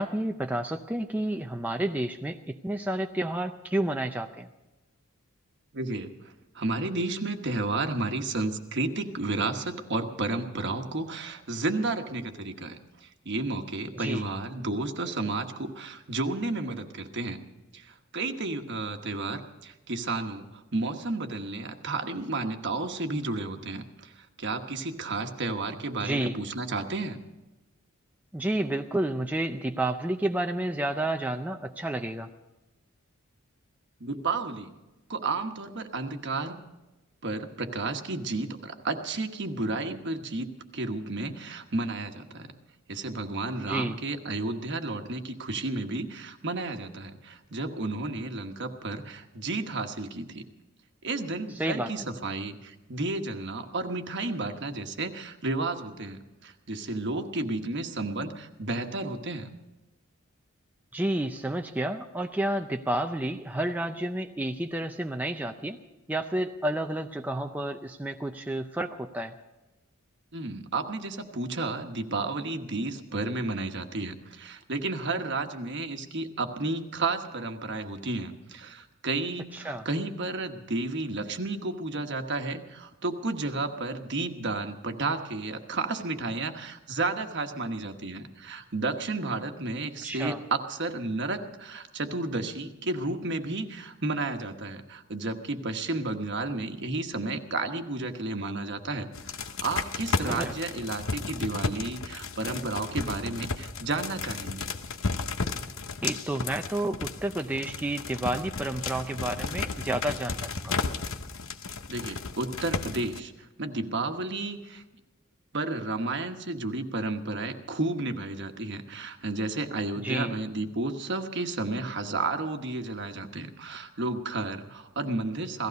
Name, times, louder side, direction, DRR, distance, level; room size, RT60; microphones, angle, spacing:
voice 1, 0.0-4.5 13.9-14.2 26.0-26.3 28.3-32.3 43.6-44.0 51.6-51.9 60.9-65.8 66.1-69.3 79.5-79.9 90.0-90.4 100.3-100.5 106.0-110.8 120.0-120.3, right 1 dB, 10° right, 4 dB, 0.5 m, -30 dB
voice 2, 5.7-17.4 17.7-27.2 34.0-34.7 35.1-36.5 37.2-42.5 42.9-50.4 51.0-59.5 70.3-104.7 111.9-114.8 115.5-125.7, right 2 dB, 55° right, 6 dB, 1.3 m, -32 dB
sound 1, 99.1-113.2, left 4 dB, 65° left, 0.9 m, -34 dB
17.5 x 15.0 x 5.3 m, 1.1 s
head